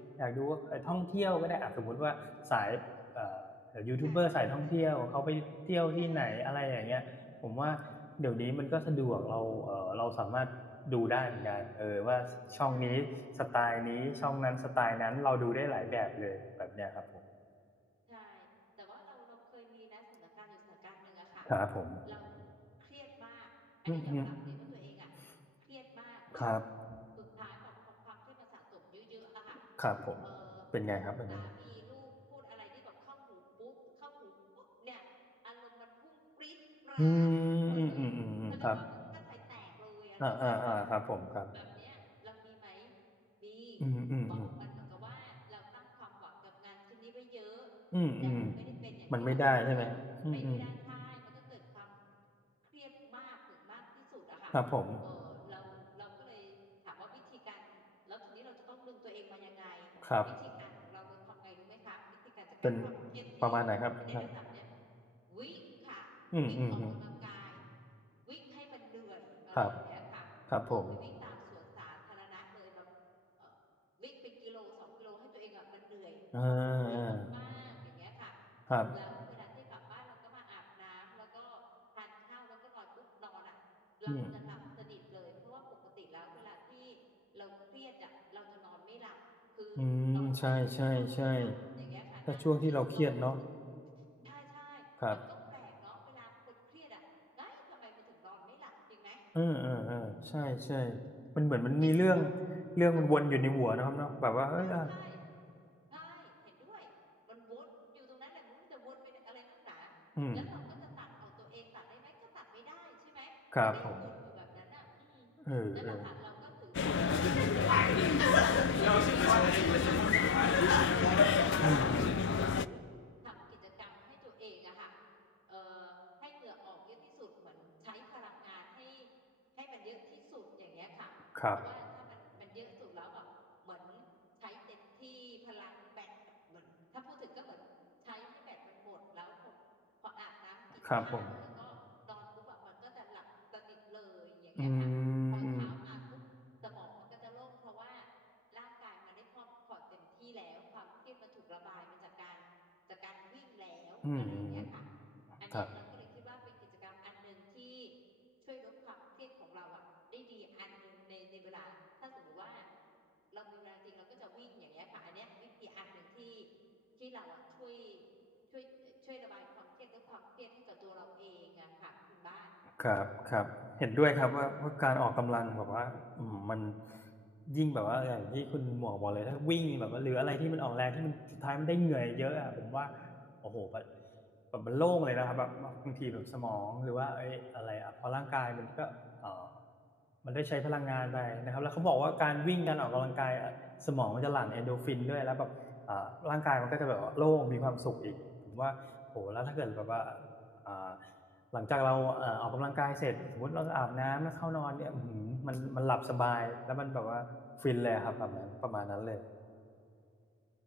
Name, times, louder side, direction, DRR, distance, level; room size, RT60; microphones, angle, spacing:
voice 1, 0.2-2.2 2.5-2.8 3.1-7.0 7.4-7.8 8.2-10.5 10.8-13.1 13.4-17.0 21.5-22.0 23.9-24.3 26.3-26.6 29.8-30.2 30.7-31.4 37.0-38.8 40.2-41.5 43.8-44.4 47.9-48.5 49.1-50.6 54.5-55.0 60.0-60.3 62.6-62.8 63.4-64.3 66.3-66.9 69.6-69.7 70.5-70.9 76.3-77.3 78.7-78.9 84.1-84.3 89.8-91.5 92.3-93.3 95.0-95.2 99.3-101.0 101.4-102.3 102.8-104.9 110.2-110.4 113.5-114.0 115.5-116.0 121.6-122.1 131.3-131.6 140.8-141.2 144.6-145.7 154.0-154.6 155.5-155.6 172.8-177.0 177.5-183.1 183.4-183.8 184.5-188.9 189.2-189.6 190.2-193.5 193.8-195.5 195.9-198.2 198.5-198.7 199.1-200.2 200.6-201.0 201.5-207.2 207.6-209.2, left 1 dB, 10° left, 7 dB, 1.0 m, -34 dB
voice 2, 4.0-4.7 6.0-6.4 11.1-11.6 12.7-13.0 18.1-18.5 18.8-21.5 22.1-22.3 22.8-23.5 23.8-25.1 25.6-26.6 27.2-29.6 30.2-30.7 31.3-35.0 35.4-36.6 36.8-37.3 37.7-38.1 38.5-39.0 39.3-40.8 41.5-42.9 43.4-43.8 44.3-47.7 48.2-49.9 50.3-52.0 52.7-54.5 55.0-56.6 56.8-59.9 60.6-62.0 62.4-63.6 64.0-64.6 65.3-66.1 66.5-67.6 68.2-70.3 70.7-72.8 73.4-73.5 74.0-78.3 78.9-81.6 81.9-83.6 84.0-85.6 86.0-87.0 87.3-89.2 89.5-89.8 90.1-91.5 91.8-92.5 92.9-93.1 94.0-94.8 95.1-97.0 97.4-99.2 101.8-102.3 102.9-103.3 104.6-105.2 105.9-106.9 107.3-107.7 107.9-109.9 110.3-110.6 111.0-113.3 113.7-115.3 115.7-117.2 117.5-119.0 119.5-122.8 123.2-124.9 125.5-125.9 126.2-129.1 129.6-131.1 131.6-133.2 133.6-134.0 134.4-136.1 136.5-137.6 138.0-139.5 140.0-141.7 142.1-143.2 143.5-144.9 145.3-146.2 146.6-148.1 148.5-152.5 152.9-154.8 155.4-156.5 156.8-157.9 158.4-159.8 160.1-161.7 162.0-162.6 163.3-166.5 167.0-168.0 168.5-172.5 174.1-174.4 192.1-192.4, equal, 30° right, -3 dB, 4.7 m, -53 dB
sound 1, 116.7-122.6, left 6 dB, 65° left, 0.5 m, -28 dB
26.0 x 20.0 x 7.0 m, 2.5 s
head